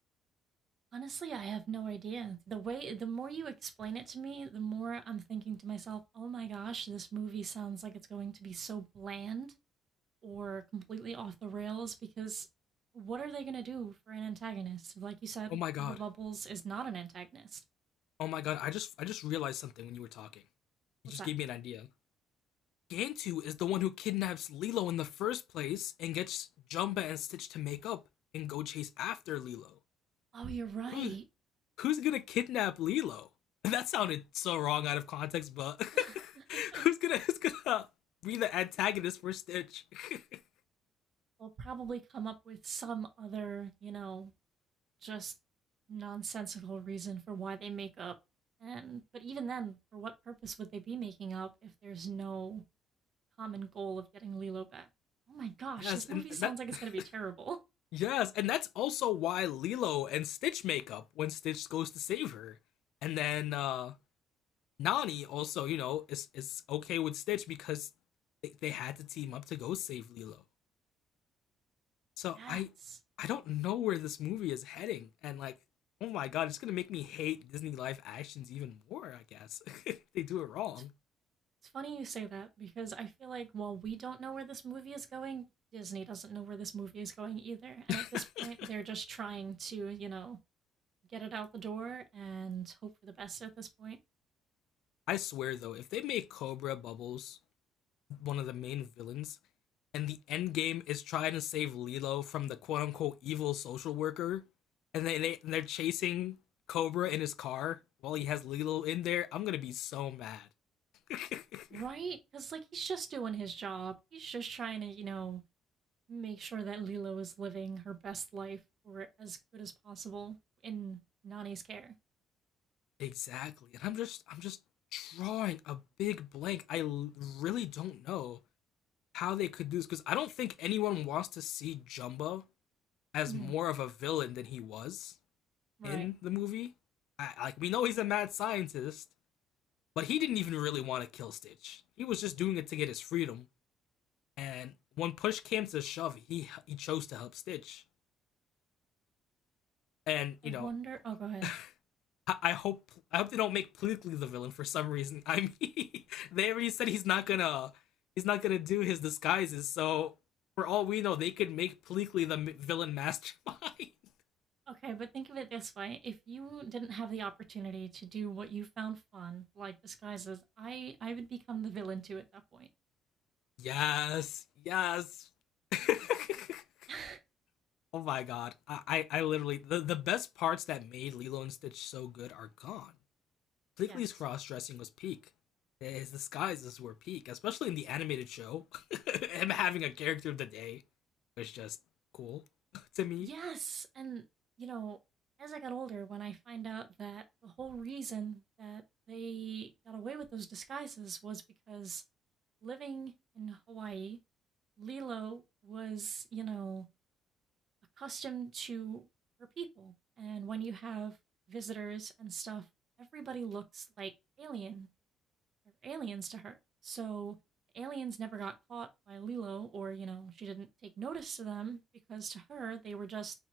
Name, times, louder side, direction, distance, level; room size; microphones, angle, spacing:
voice 1, 0.9-9.5 10.2-12.5 12.9-17.6 21.1-21.3 30.3-31.2 35.9-36.0 36.5-36.8 41.4-44.3 45.0-45.3 45.9-48.1 48.6-52.6 53.4-54.9 55.3-57.6 72.4-73.0 81.7-85.4 85.7-90.4 91.1-94.0 111.7-115.4 116.1-120.4 120.6-121.0 121.2-121.9 133.2-133.5 135.8-136.1 150.4-151.5 164.7-172.7 176.9-177.2 183.9-184.0 193.2-194.2 194.6-195.0 195.4-198.8 199.1-201.4 201.7-202.0 202.6-204.2 204.8-206.8 208.0-209.1 209.6-211.2 211.5-212.7 213.0-214.1 214.4-214.9 215.8-216.6 216.8-217.4 217.7-221.8 222.1-223.3, right 7 dB, 40° right, 0.7 m, -41 dB
voice 2, 15.5-16.0 18.2-20.4 21.0-21.9 22.9-28.0 28.3-29.8 30.9-31.1 31.8-33.3 33.6-37.9 38.2-40.4 55.8-56.9 57.9-62.6 63.0-64.0 64.8-67.9 68.4-70.4 72.2-72.7 73.2-75.6 76.0-80.9 87.9-88.7 95.1-97.4 98.1-99.4 99.9-104.4 104.9-106.4 106.7-110.5 111.1-111.8 123.0-124.6 124.9-128.4 129.1-132.4 133.1-135.1 135.8-136.7 137.2-139.0 140.0-143.5 144.4-147.8 150.1-150.7 151.4-151.7 152.3-152.8 153.1-157.7 158.2-160.1 160.6-163.9 173.6-175.3 175.7-176.6 177.9-182.9 183.8-185.2 185.8-190.8 191.4-191.8 192.1-192.4 192.7-193.3, left 13 dB, 80° left, 0.3 m, -35 dB
3.9 x 2.9 x 3.0 m
cardioid pair, 150°, 0 cm